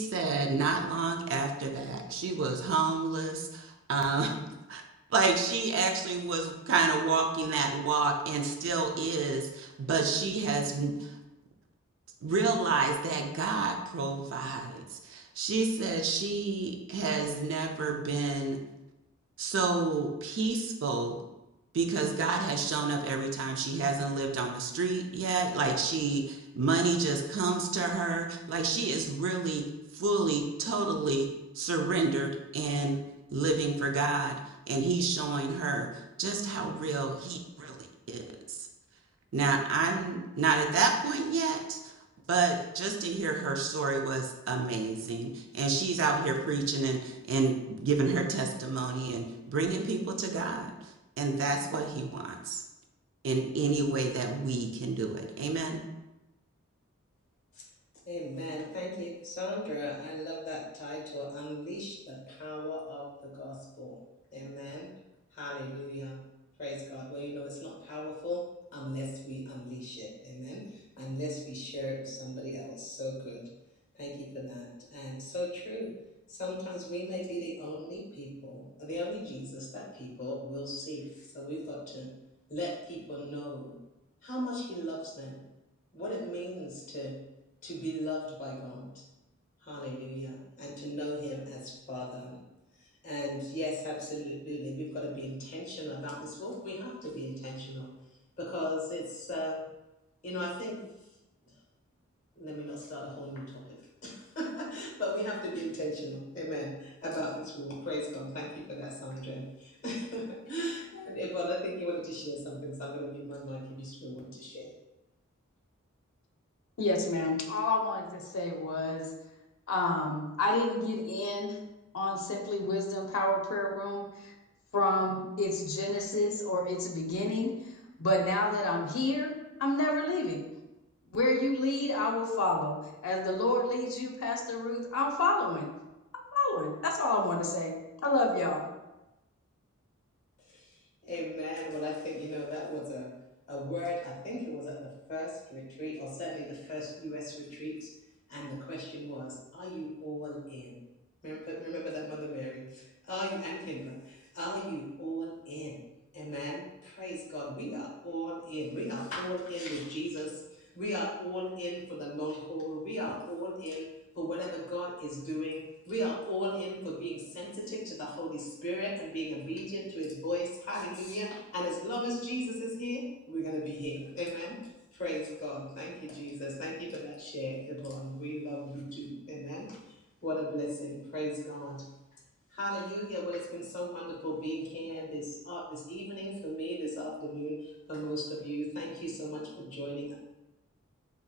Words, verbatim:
said not long after that, she was homeless. Um, like she actually was kind of walking that walk and still is, but she has realized that God provides. She said she has never been so peaceful because God has shown up every time. She hasn't lived on the street yet. Like she, money just comes to her. Like she is really fully, totally surrendered and living for God. And he's showing her just how real he really is. Now, I'm not at that point yet, but just to hear her story was amazing. And she's out here preaching and, and giving her testimony and bringing people to God. And that's what he wants in any way that we can do it. Amen. Amen. Thank you, Sandra. I love that title, Unleash the Power of the Gospel. Amen. Hallelujah. Praise God. Well, you know, it's not powerful unless we unleash it. Amen. Unless we share it with somebody else. So good. Thank you for that. And so true. Sometimes we may be the only people, the only Jesus that people will see. So we've got to let people know how much he loves them, what it means to, to be loved by God. Hallelujah. And to know him as Father. And yes, absolutely, we've got to be intentional about this walk. We have to be intentional because it's, uh, you know, I think, let me not start a whole new topic. But we have to be intentional, amen, about this walk. Praise God. Thank you for that, Sandra. And Yvonne, I think you wanted to share something, so I'm going to mute my mic if you still want to share. Yes, ma'am. All I wanted to say was um, I didn't get in on Simply Wisdom Power Prayer Room from its genesis or its beginning, but now that I'm here, I'm never leaving. Where you lead, I will follow. As the Lord leads you, Pastor Ruth, I'm following. I'm following. That's all I want to say. I love y'all. Amen. Well, I think, you know, that was a, a word, I think it was at the first retreat, or certainly the first U S retreat, and the question was, are you all in? Remember, remember that, Mother Mary? Are you, and Kimber, are you all in? Amen. Praise God. We are all in. We are all in with Jesus. We are all in for the long haul. We are all in for whatever God is doing. We are all in for being sensitive to the Holy Spirit and being obedient to his voice. Hallelujah. And as long as Jesus is here, we're going to be here. Amen. Praise God. Thank you, Jesus. Thank you for that share, Yvonne. We love you too. Amen. What a blessing. Praise God. Hallelujah. Well, it's been so wonderful being here this, uh, this evening for me, this afternoon for most of you. Thank you so much for joining us.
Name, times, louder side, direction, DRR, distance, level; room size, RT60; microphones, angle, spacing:
voice 1, 0.0-4.3 4.7-4.8 5.1-11.2 12.2-18.6 19.4-21.2 21.7-29.6 29.9-31.3 31.5-33.0 33.3-34.4 34.7-35.9 36.2-37.8 38.1-38.2 38.5-38.6 39.3-41.9 42.3-50.7 51.2-52.6 53.2-55.8, right 4 dB, 70° right, 4 dB, 0.4 m, -29 dB
voice 2, 58.1-64.0 64.3-64.9 65.3-66.2 66.6-68.4 68.7-73.5 73.9-75.9 76.3-82.1 82.5-83.8 84.2-85.4 85.9-87.2 87.6-88.9 89.6-92.4 93.0-97.9 98.4-99.6 100.2-100.8 102.4-103.8 104.0-114.7 140.5-140.7 141.0-143.1 143.5-147.9 148.3-150.8 151.2-155.8 156.1-163.9 164.1-174.6 174.9-179.8 180.2-181.9 182.5-190.1, equal, 35° left, -4 dB, 0.9 m, -37 dB
voice 3, 116.8-119.1 119.7-121.6 121.9-124.1 124.7-127.5 128.0-129.3 129.6-130.4 131.1-135.7 136.1-137.7 138.0-138.6, left 2 dB, 90° left, 2 dB, 0.5 m, -29 dB
4.0 x 2.7 x 2.3 m, 0.98 s
head